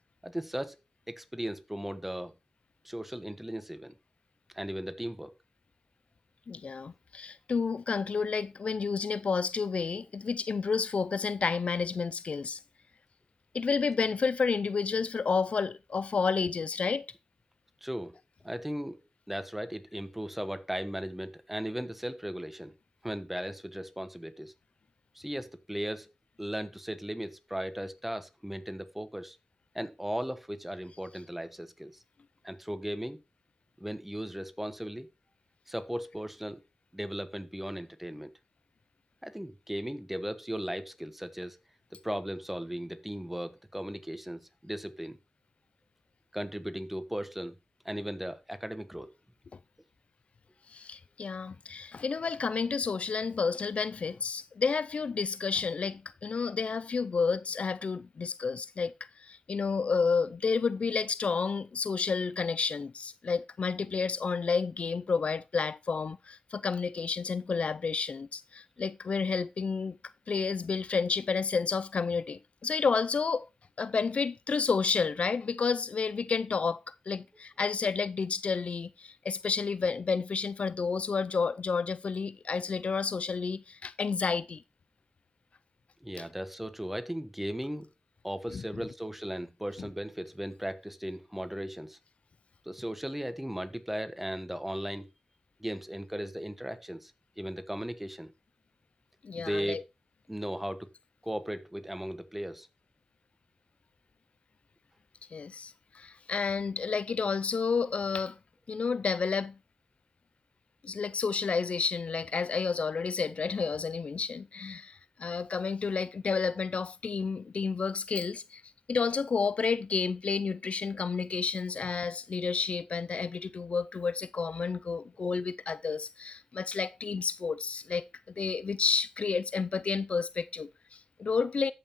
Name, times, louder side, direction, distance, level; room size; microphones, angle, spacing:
voice 1, 0.2-0.8 1.1-2.3 2.8-3.9 4.5-5.3 17.8-18.2 18.4-19.0 19.3-22.7 23.0-24.5 25.1-26.1 26.4-29.4 29.7-31.9 32.4-33.2 33.8-35.1 35.7-36.6 36.9-38.3 39.2-41.6 42.0-45.2 46.3-47.5 47.8-49.1 86.0-87.9 88.2-92.0 92.6-95.1 95.6-98.3 99.3-99.8 100.3-100.9 101.2-102.7, equal, 10° right, 1.2 m, -37 dB
voice 2, 6.5-12.6 13.5-17.1 50.7-58.9 59.2-70.0 70.3-73.5 73.8-76.8 77.1-84.6 88.5-88.8 99.2-99.8 105.3-108.4 108.7-109.6 110.8-118.6 118.9-131.7, left 5 dB, 70° left, 0.4 m, -30 dB
14.0 x 5.6 x 3.0 m
cardioid pair, 45°, 2 cm